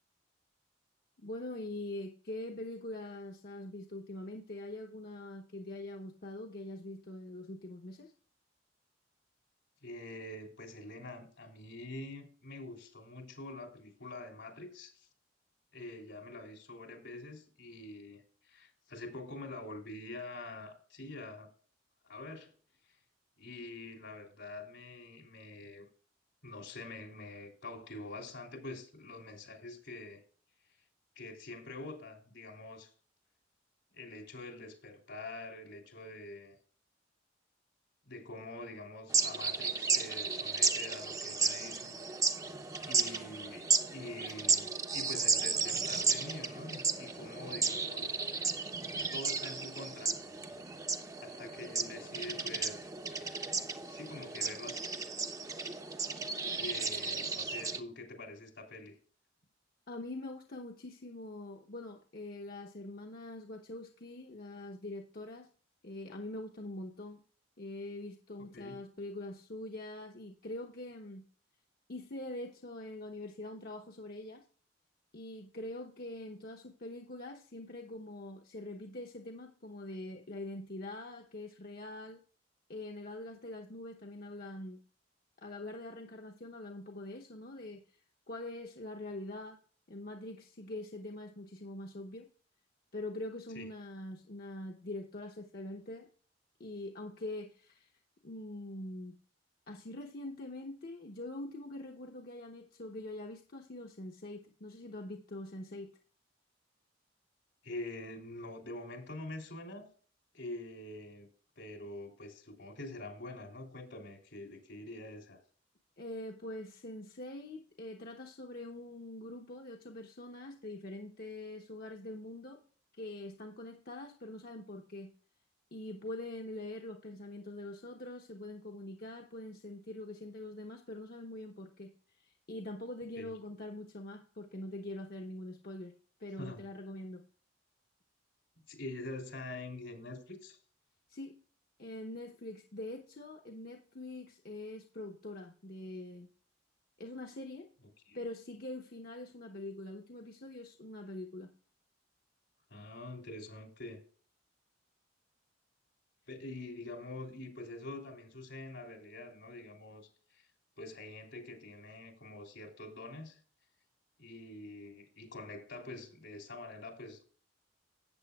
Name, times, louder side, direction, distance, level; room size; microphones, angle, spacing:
voice 1, 1.2-8.1 59.9-65.5 65.8-67.2 67.6-71.2 71.9-74.4 75.1-82.2 82.7-84.8 85.4-88.0 88.3-89.6 89.9-92.3 92.9-96.1 96.6-97.9 98.2-99.2 99.7-105.9 116.0-122.6 122.9-125.1 125.7-131.9 132.2-135.9 136.2-137.2 141.1-141.4 141.8-146.3 147.0-147.7 148.1-151.5, left 1 dB, 55° left, 1.0 m, -44 dB
voice 2, 9.8-15.1 15.7-21.5 22.0-22.5 23.4-25.9 26.4-30.2 31.1-32.9 33.9-36.6 38.0-42.0 42.8-48.2 49.1-50.1 51.2-52.9 53.9-54.8 56.5-59.0 68.5-68.8 93.5-93.7 107.6-109.9 110.3-111.3 111.5-115.4 133.2-133.3 136.4-136.6 138.7-140.6 148.1-148.2 152.7-154.0 156.3-160.5 160.8-163.4 164.2-167.2, left 2 dB, 80° left, 3.1 m, -45 dB
sound 1, 39.1-57.8, right 4 dB, 20° right, 0.7 m, -34 dB
13.5 x 8.7 x 2.3 m
head